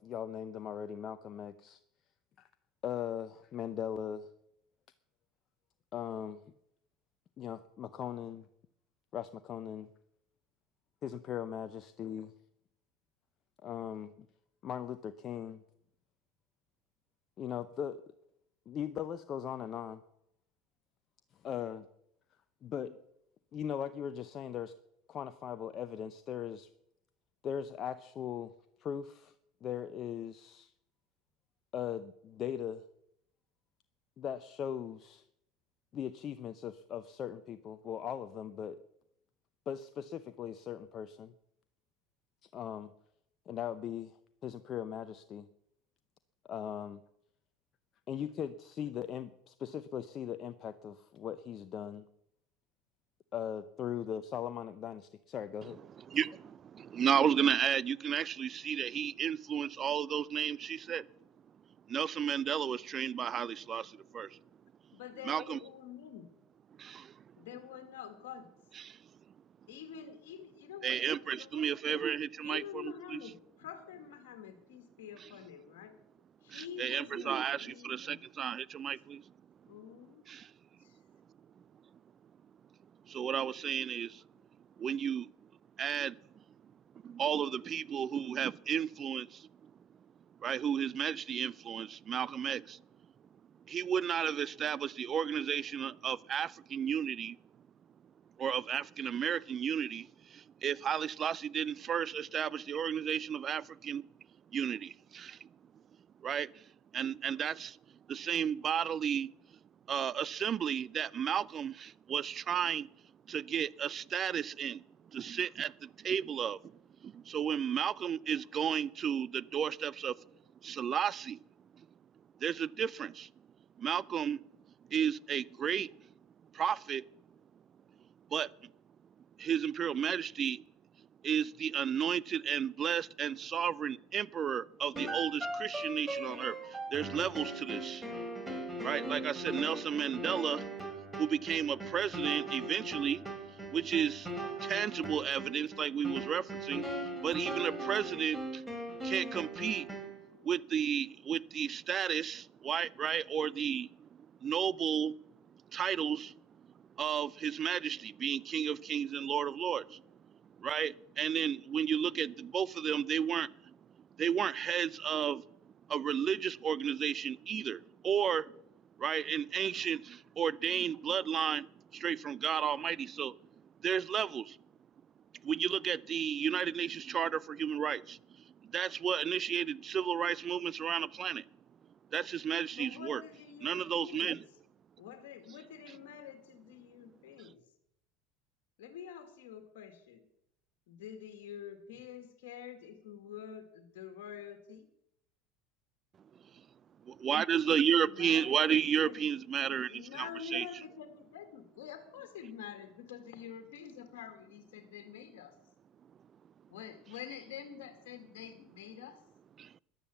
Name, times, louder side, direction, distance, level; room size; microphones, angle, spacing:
voice 1, 0.0-1.8 2.4-2.5 2.8-4.3 5.9-6.4 7.4-8.5 9.1-9.9 11.0-12.3 13.6-14.1 14.6-15.6 17.4-18.0 18.7-20.0 21.4-21.9 22.6-23.0 23.5-24.7 25.1-26.7 27.4-28.5 28.8-29.3 29.6-30.7 31.7-32.8 34.2-35.2 35.9-38.8 39.7-41.3 42.5-42.9 43.5-44.2 44.4-45.5 46.5-47.0 48.1-52.1 53.3-55.8, left 9 dB, 45° left, 0.7 m, -39 dB
voice 2, 56.1-61.1 61.9-64.4 65.2-65.6 66.8-67.2 68.8-69.0 70.8-73.2 76.5-79.2 80.3-80.5 83.1-84.2 84.8-85.3 85.8-86.2 87.0-89.7 90.4-92.8 93.7-97.4 98.4-104.0 104.5-105.5 106.2-106.6 106.9-107.8 108.1-109.3 109.9-112.9 113.3-114.8 115.1-116.7 117.0-120.2 120.6-121.4 121.8-121.9 122.4-123.3 123.8-124.4 124.9-125.9 126.5-127.0 128.3-128.7 129.4-130.6 131.2-138.1 138.8-140.7 141.2-144.3 144.6-146.9 147.2-148.6 149.0-149.9 150.4-155.2 155.7-156.3 157.0-160.0 160.6-163.8 164.2-165.4 165.9-168.5 169.0-173.3 173.8-174.6 175.4-178.2 178.7-181.4 182.1-183.2 183.6-184.4 197.1-200.7 209.6-209.7, right 8 dB, 40° right, 0.5 m, -33 dB
voice 3, 64.9-66.3 67.4-68.5 69.7-72.0 72.4-75.9 76.4-78.2 79.7-80.4 80.8-81.0 182.8-184.4 185.0-187.6 188.8-190.2 190.9-194.9 197.7-198.6 199.0-199.3 199.9-205.5 206.7-209.2, left 8 dB, 75° left, 1.8 m, -47 dB
sound 1, 135.0-150.3, right 1 dB, 10° right, 3.0 m, -40 dB
13.5 x 10.5 x 7.0 m
hypercardioid pair, 80°, 0 cm